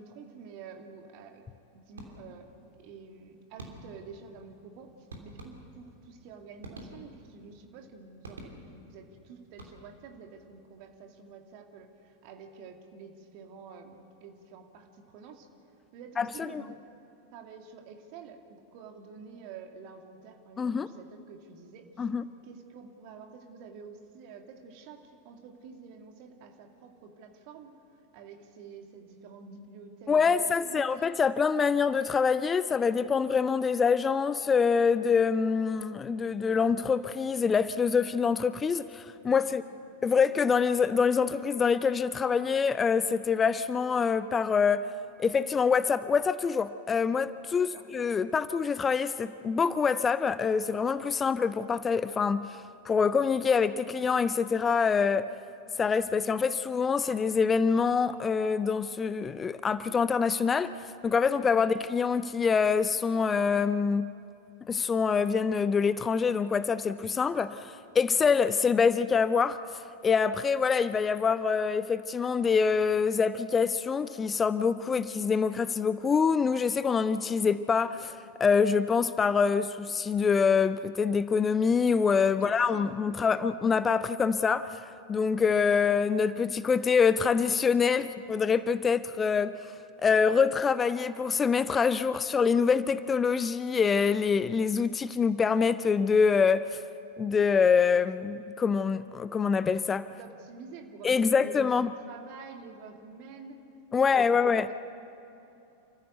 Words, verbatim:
Je me trompe, mais euh, ou euh, dis, euh, et euh, ajoute des choses à mon propos. Mais du coup, tout, tout ce qui est organisation, je, je suppose que vous, aurez, vous êtes tous peut-être sur WhatsApp, vous avez peut-être une conversation WhatsApp euh, avec euh, tous les différents, euh, les différentes parties prenantes. Absolument. Vous travaillez sur Excel pour coordonner euh, l'inventaire, par exemple, mm-hmm. du setup que tu disais. Mm-hmm. Qu'est-ce qu'on pourrait avoir? Peut-être que vous avez aussi, euh, peut-être que chaque entreprise événementielle a sa propre plateforme avec ses, ses différentes bibliothèques. Ouais, ça c'est en fait, il y a plein de manières de travailler. Ça va dépendre vraiment des agences, euh, de, de, de l'entreprise et de la philosophie de l'entreprise. Moi, c'est vrai que dans les, dans les entreprises dans lesquelles j'ai travaillé, euh, c'était vachement euh, par... Euh, Effectivement, WhatsApp. WhatsApp toujours. Euh, moi, tous, euh, partout où j'ai travaillé, c'était beaucoup WhatsApp. Euh, c'est vraiment le plus simple pour partager, enfin, pour euh, communiquer avec tes clients, et cetera. Euh, ça reste parce qu'en fait, souvent, c'est des événements euh, dans ce, euh, plutôt international. Donc, en fait, on peut avoir des clients qui euh, sont, euh, sont euh, viennent de l'étranger. Donc, WhatsApp, c'est le plus simple. Excel, c'est le basique à avoir. Et après, voilà, il va y avoir euh, effectivement des euh, applications qui sortent beaucoup et qui se démocratisent beaucoup. Nous, je sais qu'on n'en utilisait pas, euh, je pense, par euh, souci de euh, peut-être d'économie ou euh, voilà, on on trava- on on n'a pas appris comme ça. Donc, euh, notre petit côté euh, traditionnel, qu'il faudrait peut-être euh, euh, retravailler pour se mettre à jour sur les nouvelles technologies et les, les outils qui nous permettent de... Euh, de euh, comment on, comment on appelle ça? Exactement. Ouais, ouais, ouais.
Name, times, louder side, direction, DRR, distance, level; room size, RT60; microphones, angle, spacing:
voice 1, 0.0-1.4 1.7-2.5 2.8-4.9 5.2-15.5 15.9-16.8 17.3-22.1 22.4-27.7 28.1-30.9 39.4-39.7 47.6-47.9 61.4-61.6 82.3-83.8 87.9-88.1 100.2-103.6 104.0-104.1 104.4-104.7, right 5 dB, 45° right, 4 dB, 2.4 m, -49 dB
sound 1, 2.0-2.5 3.6-4.1 5.1-6.0 6.6-7.4 8.2-8.9 9.5-10.1, right 1 dB, 70° right, 3.0 m, -47 dB
voice 2, 20.6-20.9 22.0-22.2 30.1-39.6 40.0-44.8 45.2-55.3 55.8-64.1 64.7-89.7 90.0-96.8 97.2-100.1 101.0-101.9 103.9-104.7, left 5 dB, 20° left, 15 dB, 0.5 m, -25 dB
28.0 x 14.5 x 8.0 m, 2.8 s
figure-of-eight pair, 90°, 0 cm